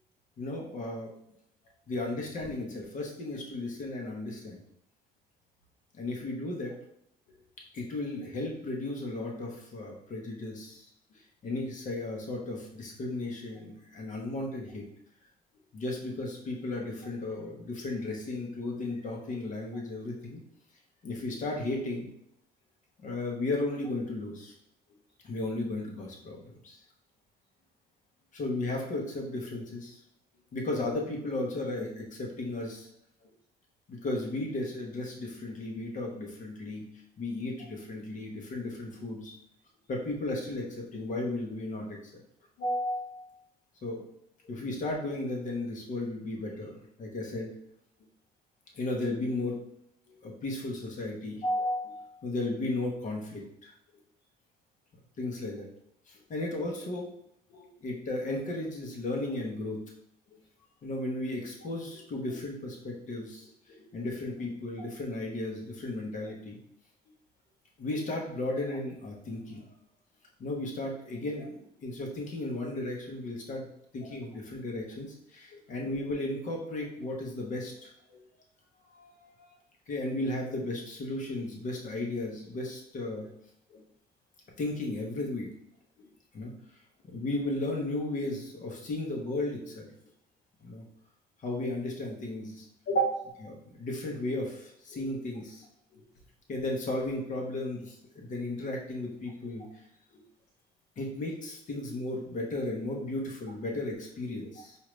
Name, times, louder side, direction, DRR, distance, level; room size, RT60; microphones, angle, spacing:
voice 1, 0.4-1.1 1.9-4.6 5.9-6.7 7.7-10.8 11.4-14.8 15.7-20.4 21.0-22.1 23.0-24.5 25.2-26.8 28.3-30.0 30.5-32.9 33.9-36.8 37.2-39.3 39.9-42.0 43.8-44.0 44.5-47.5 48.7-49.6 50.2-51.4 52.2-53.7 55.2-55.6 56.1-57.1 57.8-59.8 60.8-63.5 63.9-66.6 67.8-69.6 70.4-73.7 73.9-77.9 78.9-79.5 79.9-83.3 84.6-85.5 86.3-86.5 87.0-89.9 90.6-90.9 91.4-92.7 93.6-95.6 96.5-99.6 101.0-104.8, left 2 dB, 50° left, -1 dB, 1.2 m, -35 dB
voice 2, 42.6-43.3 51.4-52.1 57.5-57.7 63.8-63.9 74.0-74.2 75.5-75.6 78.1-78.2 83.7-83.8 92.9-93.4 94.9-95.1, right 1 dB, 70° left, -3 dB, 0.9 m, -31 dB
4.9 x 2.8 x 3.2 m, 0.74 s
cardioid pair, 110°, 17 cm